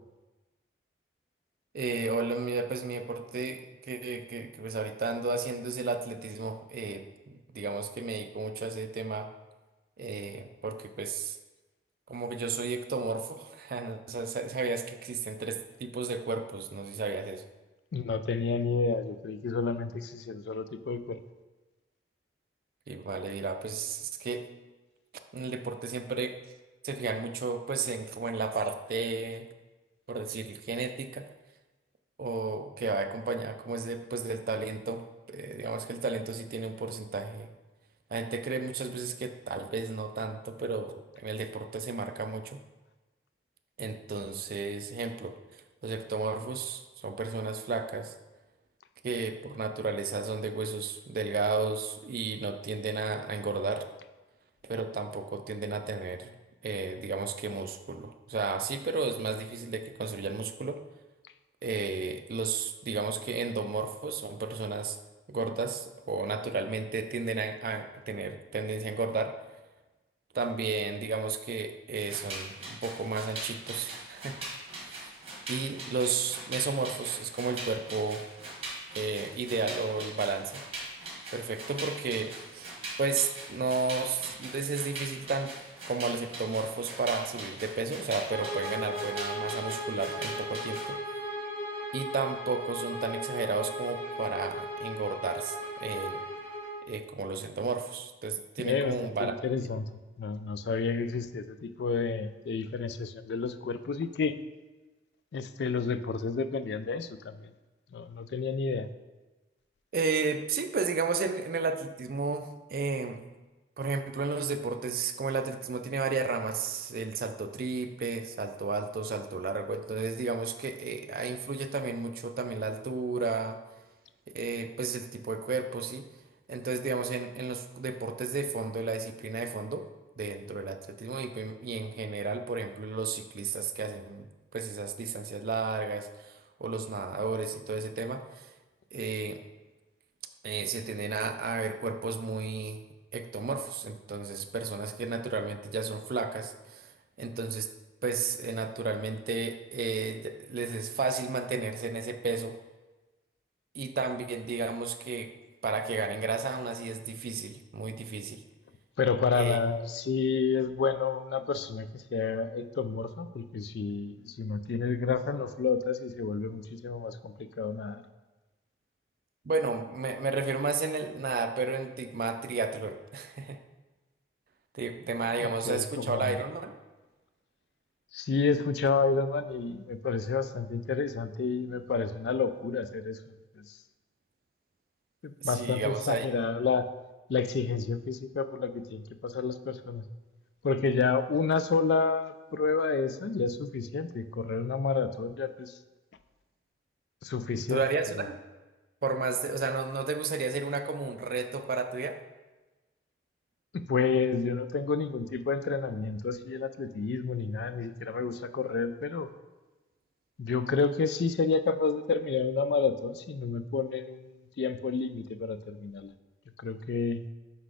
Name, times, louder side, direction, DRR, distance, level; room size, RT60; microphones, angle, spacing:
voice 1, 1.7-9.3 10.0-11.4 12.1-17.4 22.9-24.4 25.3-26.4 26.8-29.5 30.1-31.2 32.2-37.5 38.1-42.6 43.8-45.3 45.8-48.1 49.0-53.9 54.6-56.3 56.6-60.8 61.6-65.0 65.3-69.4 70.3-74.4 74.8-75.1 75.5-78.2 78.9-80.6 81.3-82.7 83.0-85.5 85.9-91.0 91.9-96.2 96.9-99.3 109.9-113.2 113.8-123.6 124.3-126.0 126.5-129.9 130.2-136.3 136.6-138.5 138.9-139.4 140.4-142.8 143.1-146.9 147.2-147.7 148.0-152.6 153.8-155.3 155.6-158.4 159.3-159.6 169.5-173.6 174.7-176.7 185.4-186.3 197.7-198.4 199.0-202.2, right 4 dB, 55° right, 9 dB, 0.4 m, -33 dB
voice 2, 17.9-21.2 98.6-99.9 100.2-104.3 105.3-107.5 107.9-108.9 159.0-168.0 175.4-176.4 178.1-183.2 183.6-183.8 185.2-186.9 187.3-190.0 190.6-195.7 197.2-197.8 198.2-198.3 203.7-209.3 210.4-216.1 216.6-217.2, left 5 dB, 70° left, 12 dB, 0.3 m, -30 dB
sound 1, 71.9-90.9, right 2 dB, 35° right, 1.2 m, -42 dB
Bowed string instrument, 88.3-96.8, equal, 20° left, 1.5 m, -37 dB
5.5 x 4.1 x 4.8 m, 1.1 s
head